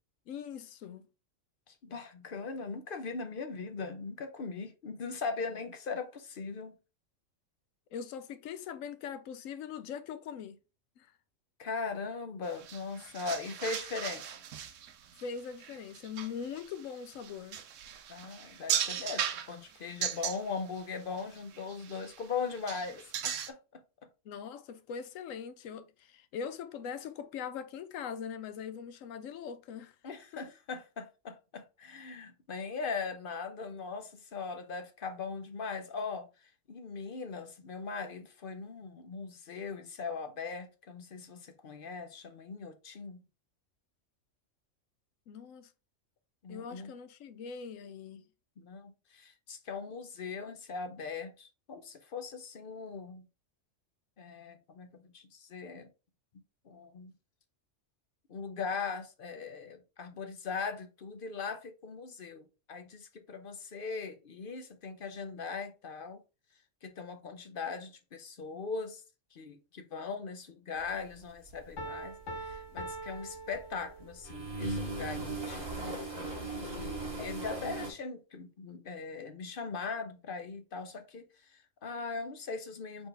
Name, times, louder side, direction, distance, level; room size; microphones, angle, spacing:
voice 1, 0.3-1.1 7.9-10.6 11.0-11.1 15.2-17.6 24.2-30.0 30.3-30.4 45.3-45.7 46.5-48.3, left 7 dB, 85° left, 1.0 m, -41 dB
voice 2, 1.7-6.7 11.6-14.3 18.1-23.8 30.0-36.3 36.7-43.2 46.4-46.9 48.6-53.3 54.2-55.9 56.7-57.1 58.3-66.2 66.8-69.0 69.3-75.7 76.4-83.1, left 4 dB, 50° left, 0.7 m, -40 dB
sound 1, 12.4-20.8 21.2-22.3 22.5-23.5, right 9 dB, 80° right, 1.0 m, -38 dB
sound 2, 71.5-71.8 72.3-73.6 74.0-77.9, right 2 dB, 60° right, 1.7 m, -37 dB
Piano, 71.8-74.3, right 1 dB, 70° left, 1.5 m, -43 dB
4.0 x 3.9 x 3.4 m
omnidirectional pair, 1.3 m